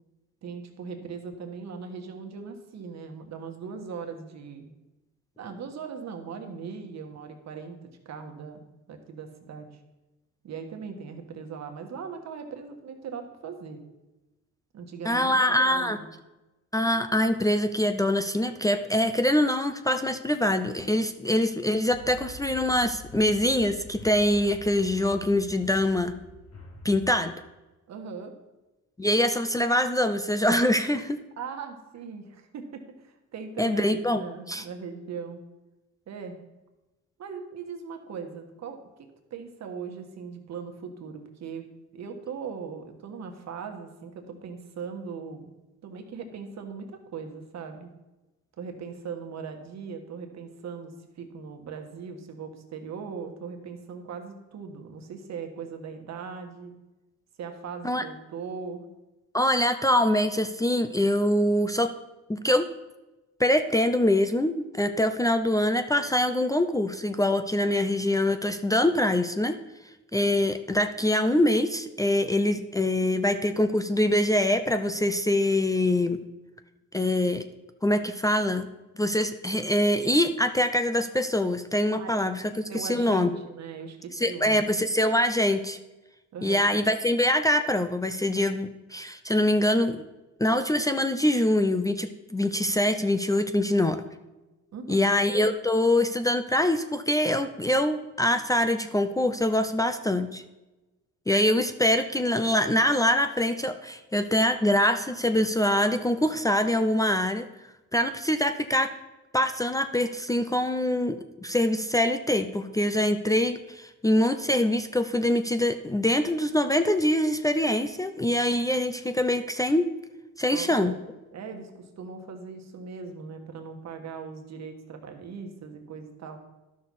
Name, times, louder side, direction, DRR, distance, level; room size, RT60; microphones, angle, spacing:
voice 1, 0.4-4.7 5.4-8.6 8.9-9.8 10.4-13.8 14.7-15.3 15.6-16.0 27.9-28.3 31.4-35.4 36.1-36.4 37.2-41.7 41.9-45.5 45.8-47.9 48.6-56.8 57.4-58.8 81.9-82.2 82.7-84.7 86.3-86.7 94.7-95.2 120.5-121.0 121.3-126.4, right 5 dB, 60° right, 5 dB, 1.4 m, -39 dB
voice 2, 15.1-16.0 16.7-26.1 26.8-27.3 29.0-31.2 33.6-34.2 34.5-34.6 57.8-58.0 59.3-61.9 62.3-62.7 63.4-69.6 70.1-76.2 76.9-77.4 77.8-78.7 79.0-83.3 84.2-85.8 86.4-90.1 90.4-94.0 94.9-100.4 101.3-107.4 107.9-108.9 109.3-119.9 120.4-120.9, left 1 dB, 10° left, 8 dB, 0.5 m, -24 dB
sound 1, 21.9-27.2, left 1 dB, 55° left, 1.9 m, -46 dB
11.5 x 6.3 x 4.2 m, 1.0 s
cardioid pair, 90°, 30 cm